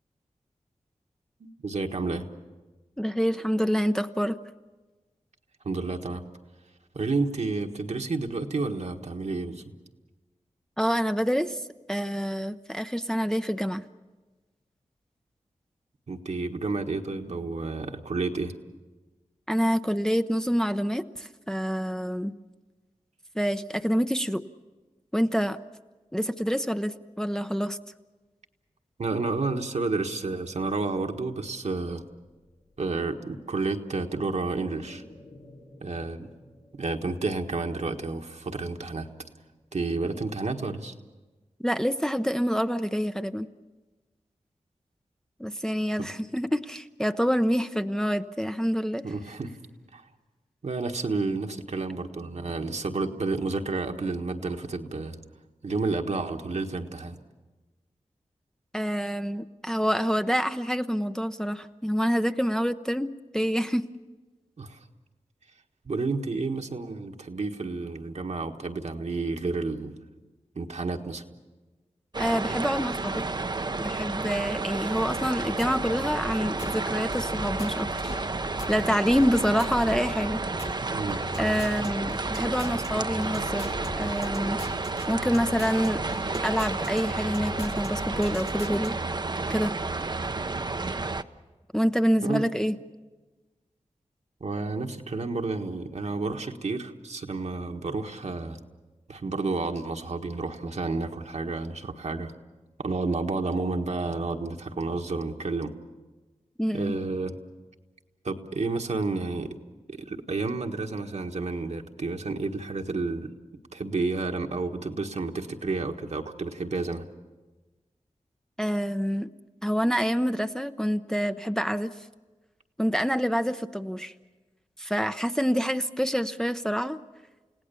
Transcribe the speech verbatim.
ازيك عامله ايه؟ بخير الحمد لله، انت اخبارك؟ الحمد لله تمام. قولي لي انت بتدرسي دلوقتي ولا بتعملي ايه بالظبط؟ اه انا بدرس آه في اخر سنة ليا في الجامعة. انت بجامعة ايه طيب او آه، كلية ايه؟ انا كلية نظم معلومات ف في اكاديمية الشروق. وانت لسه بتدرس ولا ولا خلصت؟ انا انا أنا لسه بدرس آه، سنة رابعة برضه بس آه، آه، كلية تجارة انجلش. آه، آه، بمتحن كمان دلوقتي او في فترة امتحانات. انت بدأت امتحانات ولا لسه؟ لا لسه هبدأ يوم الاربعاء اللي جاي غالبا. بس يعني يعتبر ميح في المواد الحمد لله. بقى نفس ال... نفس الكلام برضه انا لسه برضه بادئ مذاكرة قبل المادة اللي فاتت ب... اليوم اللي قبلها على طول ليلة الامتحان. آم، هو هو ده احلى حاجة في الموضوع بصراحة، يعني هو انا هذاكر من اول الترم ليه يعني؟ قولي لي انت ايه مثلا اللي بتحبيه في الجامعة او بتحبي تعمليه غير الامتحانات مثلا؟ أه بحب أقعد مع صحابي. بحب يعني هو أصلا الجامعة كلها عن ذكريات الصحاب مش أكتر. لا تعليم بصراحة ولا أي حاجة. مم. أم، بحب أقعد مع صحابي نهزر. أم، ممكن مثلا ألعب أي حاجة هناك، مثلا باسكت بول أو فولي بول كده. وأنت بالنسبة لك مم. إيه؟ ونفس الكلام برضه يعني انا ما بروحش كتير بس لما بروح آه، بحب برضه اقعد مع صحابي نروح مثلا ناكل حاجة نشرب حاجة او نقعد مع بعض عموما بقى نقعد نضحك ونهزر ونتكلم. م-م. أه. طب ايه مثلا يعني ايام مدرسة مثلا زمان كنت مثلا ايه الحاجات اللي بتحبيها لما او بتتبسط لما تفتكريها او كده او كنت بتحبيها زمان؟ أم، هو أنا أيام مدرسة كنت بحب أعزف. كنت أنا اللي بعزف في الطابور، فحاسة إن دي حاجة سبيشال شوية بصراحة.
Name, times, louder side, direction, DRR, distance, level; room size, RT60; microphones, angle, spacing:
voice 1, 1.4-2.3 5.6-6.2 6.9-9.6 16.1-18.5 29.0-32.0 32.8-35.0 35.8-36.3 36.7-39.1 39.7-40.9 46.0-46.1 49.0-49.5 49.9-50.1 50.6-55.2 55.6-57.2 64.6-64.8 65.8-70.0 70.5-71.2 80.9-81.2 92.2-92.4 94.4-98.6 99.1-102.3 102.8-105.7 106.7-107.4 108.2-109.5 109.9-113.3 113.7-117.1, right 3 dB, 65° right, 4 dB, 1.5 m, -30 dB
voice 2, 3.0-4.4 10.8-11.6 11.9-13.8 19.5-22.3 23.4-24.4 25.1-25.6 26.1-27.8 41.6-43.5 45.4-49.1 58.7-63.9 72.2-73.2 73.8-78.1 78.7-80.4 81.4-84.6 85.1-86.0 86.4-89.0 89.5-89.7 91.7-92.7 106.6-107.0 118.6-119.3 119.6-121.9 122.8-124.1 124.8-127.0, equal, 5° left, 8 dB, 0.6 m, -27 dB
sound 1, 32.4-40.2 40.5-40.6, left 1 dB, 85° left, 4.4 m, -56 dB
sound 2, 72.1-91.2, right 3 dB, 35° right, 0.7 m, -31 dB
sound 3, 75.3-88.9, left 2 dB, 50° left, 2.3 m, -40 dB
29.5 x 17.0 x 7.0 m, 1.2 s
wide cardioid pair, 70°, 12 cm